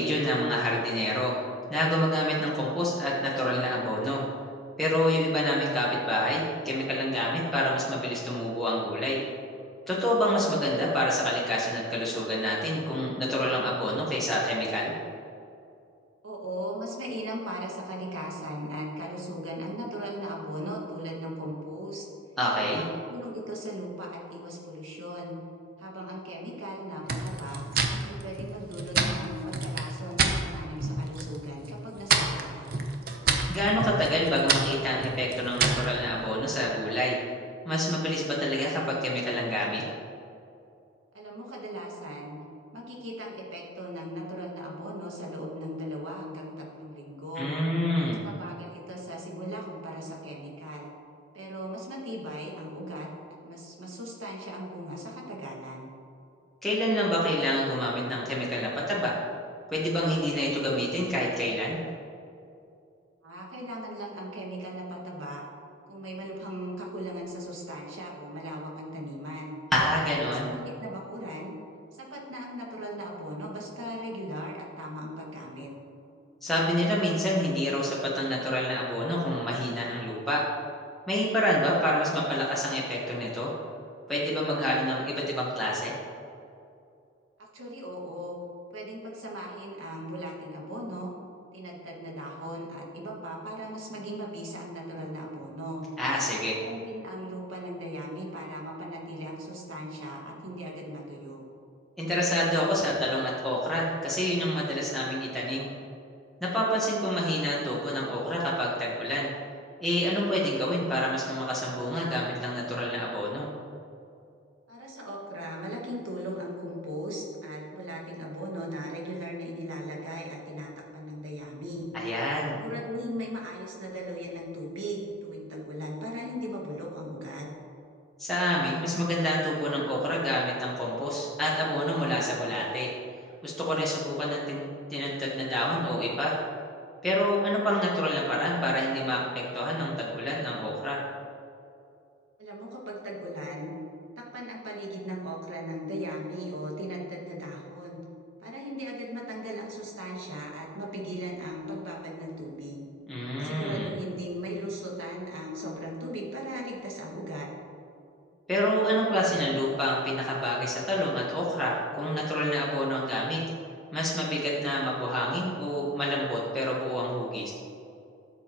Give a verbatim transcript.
Video ng mga hardinero na gumagamit ng compost at natural na abono. Pero yung iba naming kapitbahay, chemical ang gamit para mas mabilis tumubo ang gulay. Totoo bang mas maganda para sa kalikasan at kalusugan natin kung natural ang abono kaysa chemical? Oo, mas mainam para sa kalikasan at kalusugan ang natural na abono tulad ng compost. Okay. Nakakatulong ito sa lupa at iwas polusyon, habang ang chemical na pangaba ay pwedeng magdulot ng pagkalason at panganib sa kalusugan kapag nasobrahan. Gaano katagal bago makita ang epekto ng natural na abono sa gulay? Mas mabilis ba talaga kapag chemical ang gamit? Alam mo, kadalasan, makikita ang epekto ng natural na abono sa loob ng dalawa hanggang tatlong linggo. Mas Hmm. mabagal ito sa simula kumpara sa chemical. Pero mas matibay ang ugat at mas masustansya ang bunga sa katagalan. Kailan lang ba kailangan gumamit ng chemical na pataba? Pwede bang hindi na ito gamitin kahit kailan? Ah, kailangan lang ang chemical na pataba kung may malubhang kakulangan sa sustansya o malawak ang taniman. Ah, Pero sa ganon. maliit na bakuran, sapat na ang natural na abono basta regular at tama ang paggamit. Sabi nila minsan hindi raw sapat ang natural na abono kung mahina ang lupa. May paraan ba para mas mapalakas ang epekto nito? Pwede ba maghalo ng iba't ibang klase? Actually, oo. Pwedeng pagsamahin ang bulating abono, tinadtad na dahon at iba pa para mas maging mabisa ang natural na abono. Ah, sige. Takpan din ang lupa ng dayami para mapanatili ang sustansya at hindi agad matuyo. Interesado ako sa talong at okra kasi yun ang madalas naming itanim. Napapansin kong mahina ang tubo ng okra kapag tag-ulan. Eh, anong pwedeng gawin para mas lumakas ang bunga gamit ng natural na abono? Para sa okra, malaking tulong ang compost at bulating abono na regular na inilalagay at tinatakpan ng dayami. Ayan. Siguraduhin may maayos na daluyan ng tubig tuwing tag-ulan para hindi mabulok ang ugat. Sa amin, mas maganda ang tubo ng okra gamit ng compost at abono mula sa bulate. Gusto ko rin subukan ng tin- tinadtad na dahon o iba. Pero ano pang natural na paraan para hindi maapektuhan ng tag-ulan ng okra? Alam mo, kapag tag-ulan, takpan ang paligid ng okra ng dayami o tinadtad na dahon para hindi agad matanggal ang sustansya at mapigilan ang pagbabad ng tubig. Mmm. Siguraduhin ding may lusutan ang sobrang tubig para ligtas ang ugat. Pero anong klase ng lupa ang pinakabagay sa talong at okra kung natural na abono ang gamit? Mas mabigat na mabuhangin o malambot pero buo ang hugis?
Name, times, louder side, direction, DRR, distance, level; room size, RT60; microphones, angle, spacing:
voice 1, 0.0-1.3 1.7-4.2 4.8-9.2 9.9-14.9 22.4-22.8 33.5-37.2 37.6-39.8 47.4-48.2 56.6-59.1 59.7-61.8 69.7-70.5 76.4-80.4 81.1-83.5 84.1-85.9 96.0-96.6 102.0-105.7 106.4-109.3 109.8-113.5 121.9-122.5 128.2-132.9 133.4-136.4 137.0-141.0 153.1-153.9 158.5-163.4 163.9-167.5, equal, ahead, -7 dB, 1.2 m, -28 dB
voice 2, 16.2-22.0 22.8-22.9 23.1-25.4 25.8-27.6 28.0-32.8 41.1-42.4 42.7-47.5 48.2-50.9 51.3-55.9 63.2-65.4 65.9-69.6 70.2-71.5 72.1-75.7 87.4-88.4 88.7-91.1 91.5-95.9 96.6-101.4 114.7-121.8 122.5-127.5 142.4-143.7 144.2-148.0 148.4-152.9 153.4-157.5, equal, 85° right, -2 dB, 1.9 m, -38 dB
sound 1, 27.1-30.4 30.8-31.4 31.6-35.9, right 4 dB, 50° right, 0.7 m, -28 dB
12.5 x 7.2 x 3.0 m, 2.5 s
head